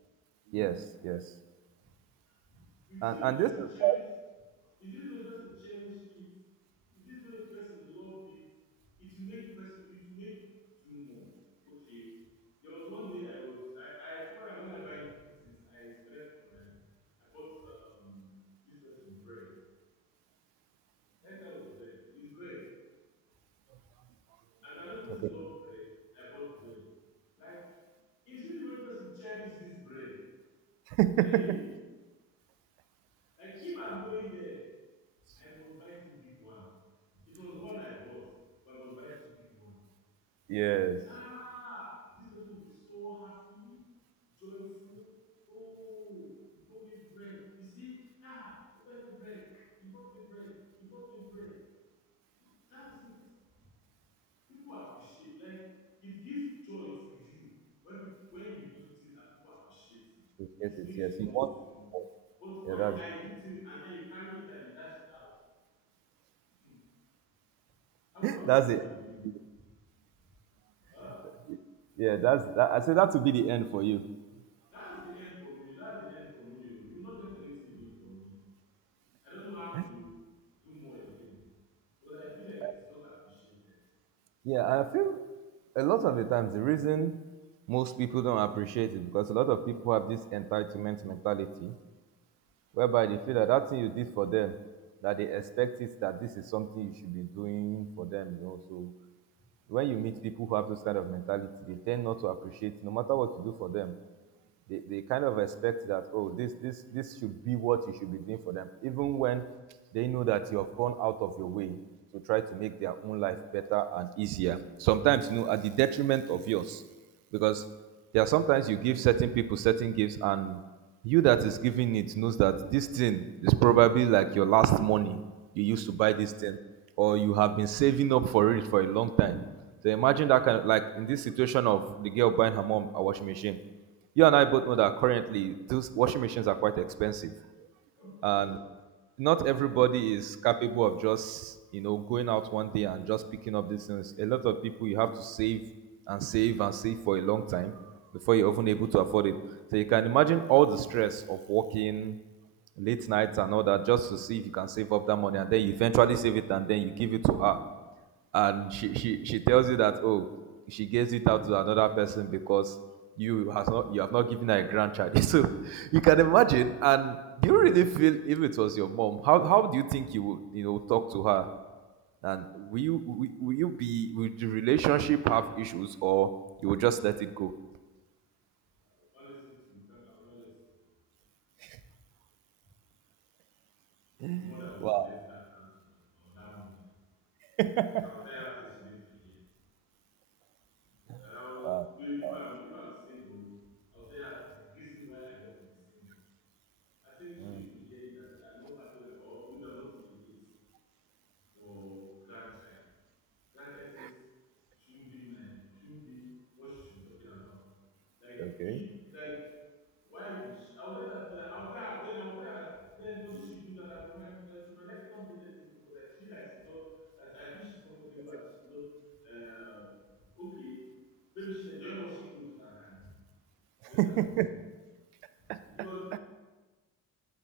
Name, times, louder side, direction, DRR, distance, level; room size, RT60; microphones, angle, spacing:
voice 1, 0.5-1.2 3.0-3.5 3.8-4.0 31.0-31.4 40.5-41.0 60.4-61.5 61.9-62.0 62.7-63.0 68.2-68.8 72.0-74.0 82.6-82.7 84.4-85.2 85.8-87.1 87.7-91.7 92.8-94.6 95.0-98.9 99.7-104.0 104.7-109.4 109.9-111.8 112.1-116.8 117.3-117.6 118.1-120.6 121.0-125.2 125.5-126.6 127.0-129.4 129.8-133.6 134.2-137.3 138.2-138.6 139.2-145.6 146.1-147.8 148.3-149.4 149.7-152.2 152.8-157.6 158.3-160.3 160.7-162.8 163.2-171.5 172.2-176.3 176.6-177.5 181.6-181.8 184.2-185.1 187.6-188.1 191.1-191.3 191.6-191.8 192.2-192.3 197.4-197.6 204.0-204.1 208.4-208.8 224.0-224.5 225.5-225.6, right 13 dB, 70° right, 13 dB, 0.5 m, -27 dB
voice 2, 2.9-4.0 4.8-6.3 7.0-8.4 9.0-10.3 10.8-11.2 11.7-12.1 12.6-15.1 15.4-16.7 17.3-18.3 18.7-19.5 21.2-22.6 24.6-26.8 27.4-27.6 28.3-30.2 31.2-31.7 33.4-34.6 35.4-36.6 37.3-38.3 38.6-39.7 41.0-43.8 44.4-45.1 45.5-46.3 46.7-48.5 48.8-49.4 49.8-50.5 50.8-51.6 52.7-53.1 54.5-55.7 56.0-57.5 57.8-60.0 60.6-61.3 61.7-61.9 62.4-65.3 66.6-66.8 68.1-69.2 70.9-71.2 74.7-78.4 79.2-80.1 80.6-81.3 82.0-83.7 125.9-126.0 138.0-138.5 179.1-180.5 184.3-185.6 186.2-186.7 187.9-188.9 189.2-189.4 191.2-191.7 191.9-193.5 193.9-194.4 194.7-195.5 195.9-196.1 197.0-200.4 201.5-202.8 203.5-204.1 204.9-206.3 206.6-207.6 208.2-209.4 210.0-216.8 217.2-218.9 219.2-219.9 220.4-220.8 221.3-223.0 223.9-224.5 225.6-226.2, left 1 dB, 80° left, -7 dB, 2.3 m, -46 dB
13.5 x 4.7 x 2.7 m, 1.2 s
figure-of-eight pair, 45°, 48 cm